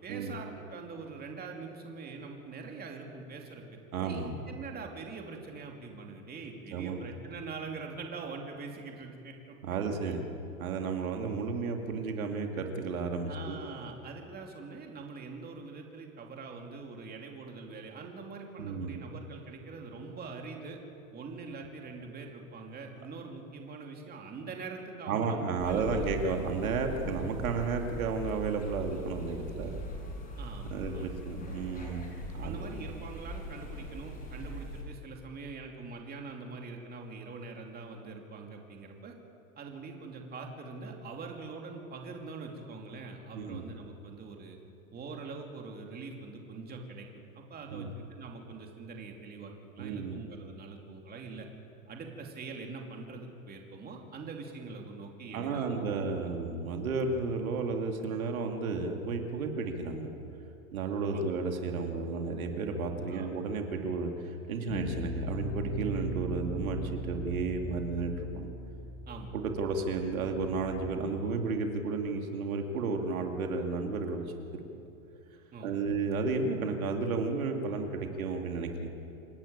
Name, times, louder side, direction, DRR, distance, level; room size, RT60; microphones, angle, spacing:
voice 1, 0.0-3.7 4.0-9.6 9.9-10.1 13.3-20.8 21.1-26.5 30.4-31.2 32.3-39.1 39.6-44.6 44.9-47.1 47.3-51.5 51.9-56.3 61.1-61.3 63.1-63.4 69.1-69.3 75.5-75.7, right 4 dB, 20° right, 2 dB, 2.7 m, -43 dB
voice 2, 3.9-4.3 6.7-7.0 9.6-10.2 10.6-13.6 18.6-19.0 25.1-29.8 30.6-32.6 43.3-43.6 47.7-47.9 49.8-50.2 55.3-60.1 60.7-68.5 69.3-74.2 74.8-74.9 75.6-78.9, right 4 dB, 85° right, 3 dB, 2.5 m, -33 dB
sound 1, 25.6-34.8, equal, 20° left, 6.2 m, -41 dB
Bass guitar, 64.7-70.9, equal, 60° left, 4.7 m, -39 dB
27.5 x 11.0 x 8.9 m, 2.7 s
hypercardioid pair, 125°, 41 cm